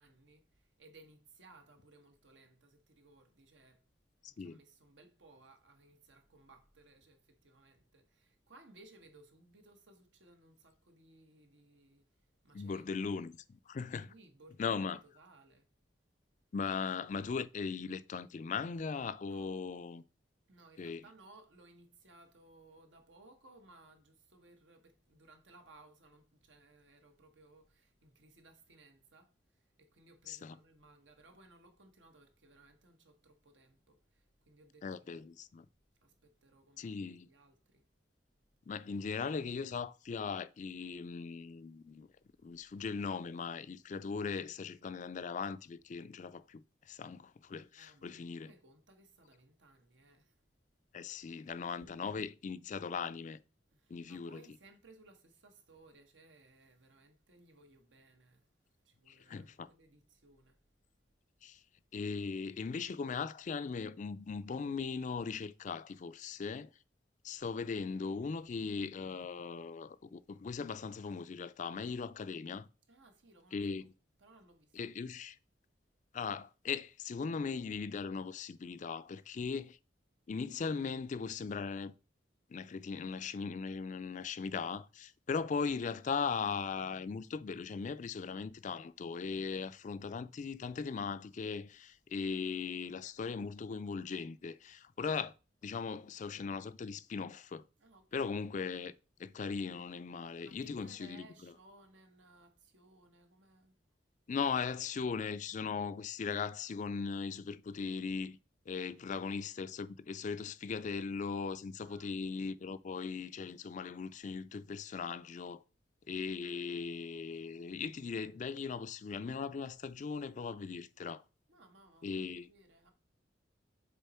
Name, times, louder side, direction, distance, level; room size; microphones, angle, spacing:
voice 1, 0.0-3.8 4.3-13.1 14.0-15.7 19.2-19.5 20.5-35.2 36.0-37.8 47.7-50.4 51.5-51.6 51.8-51.9 53.7-58.5 58.8-60.6 72.9-73.9 74.2-74.8 97.8-98.3 100.4-103.7 109.1-109.3 111.8-112.1 121.5-122.9, right 2 dB, 90° right, 1.3 m, -62 dB
voice 2, 4.2-4.6 12.5-13.3 13.7-14.1 14.6-15.0 16.5-20.0 20.8-21.0 30.3-30.5 34.8-35.7 36.8-37.3 38.7-42.1 42.4-46.6 46.9-48.5 50.9-53.4 53.9-54.4 59.1-59.7 61.4-61.6 61.9-66.7 67.2-72.7 73.5-73.8 74.7-75.4 76.1-79.8 80.3-81.9 82.5-95.3 95.6-97.7 98.1-98.9 99.2-101.5 104.3-108.4 108.7-115.6 116.1-121.2 122.0-122.5, left 5 dB, 40° left, 0.4 m, -39 dB
6.9 x 4.0 x 4.3 m
head